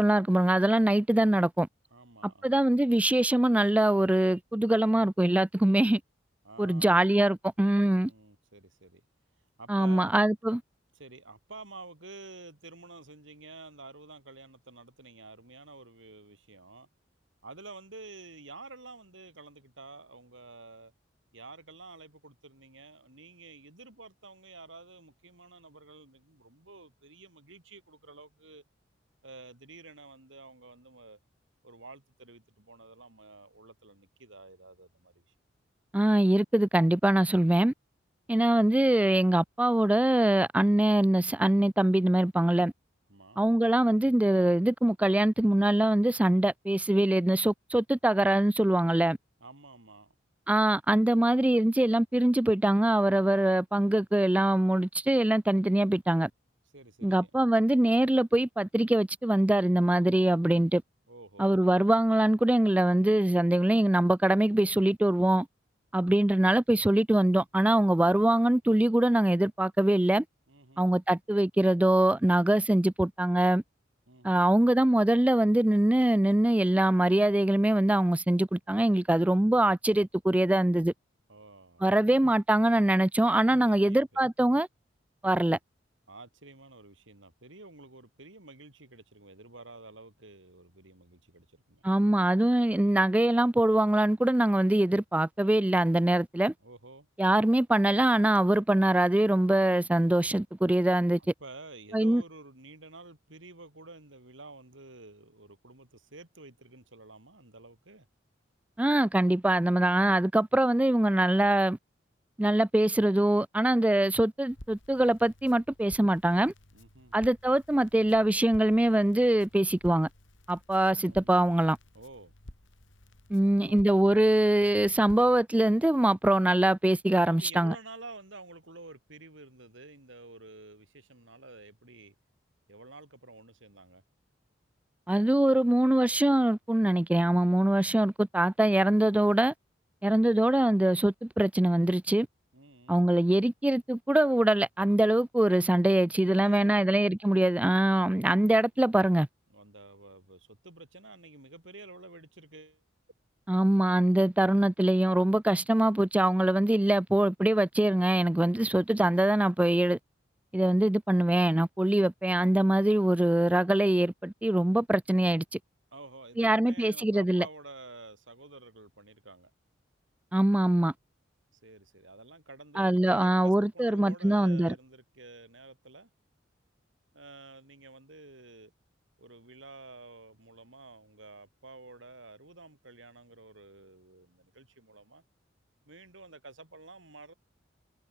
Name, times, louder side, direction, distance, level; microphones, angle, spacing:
voice 1, 0.0-1.7 2.4-6.0 6.6-8.1 9.7-10.6 35.9-37.7 38.3-42.7 43.4-49.2 50.5-56.3 57.0-60.8 61.4-65.5 65.9-70.2 70.8-73.6 74.2-80.9 81.8-84.7 85.2-85.6 91.8-96.5 97.2-101.2 101.9-102.2 108.8-111.8 112.4-116.5 117.1-120.1 120.5-121.8 123.3-127.7 135.1-139.5 140.0-142.3 142.9-149.3 153.5-160.0 160.5-165.6 166.4-167.5 170.3-170.9 172.8-174.7, right 1 dB, 5° right, 0.3 m, -23 dB
voice 2, 1.9-2.6 6.4-7.1 7.9-9.0 9.6-10.1 10.9-16.9 17.4-20.9 21.3-28.6 29.2-31.2 31.6-35.2 43.1-43.4 49.4-50.1 56.7-57.3 61.1-61.6 70.5-70.9 74.1-74.4 81.3-81.9 83.6-84.2 86.1-91.8 96.6-97.1 101.2-108.1 116.7-117.2 121.0-121.4 121.9-122.3 123.4-123.9 127.3-132.1 132.7-134.0 140.1-140.4 142.5-143.1 146.3-147.0 149.5-152.8 165.9-169.5 171.6-176.1 177.1-178.7 179.2-185.2 185.8-187.3, right 3 dB, 90° right, 4.4 m, -49 dB
Crackle, 114.5-125.4, left 1 dB, 85° left, 3.5 m, -52 dB
head